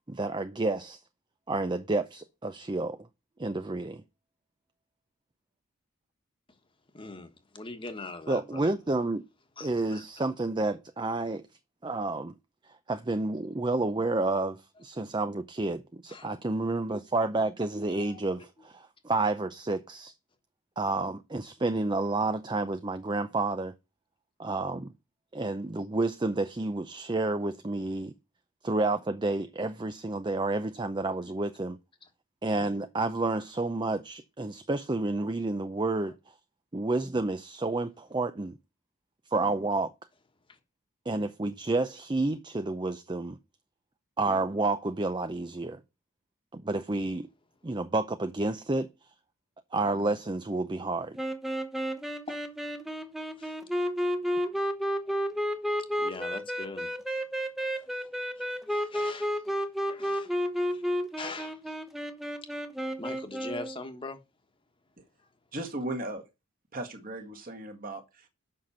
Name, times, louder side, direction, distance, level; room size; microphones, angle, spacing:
voice 1, 0.1-1.0 1.5-3.0 3.4-4.0 8.3-9.2 9.6-11.4 11.8-12.3 12.9-20.1 20.8-23.7 24.4-24.9 25.3-28.1 28.6-31.8 32.4-36.1 36.7-38.6 39.3-39.9 41.1-43.4 44.2-45.8 46.5-47.3 47.6-48.9 49.7-51.2, right 2 dB, 20° right, 0.5 m, -30 dB
voice 2, 6.9-8.7 9.6-10.0 16.1-16.3 17.9-18.4 32.0-32.1 36.0-36.1 40.5-40.6 52.3-52.4 53.4-53.6 56.0-56.9 57.7-59.5 59.9-60.3 60.6-61.7 63.0-64.2 65.2-65.3, left 3 dB, 25° left, 1.3 m, -43 dB
sound 1, 51.2-63.8, equal, ahead, 1.0 m, -32 dB
voice 3, 65.5-66.2 66.7-68.3, right 1 dB, 45° right, 1.8 m, -37 dB
7.5 x 6.0 x 7.1 m
head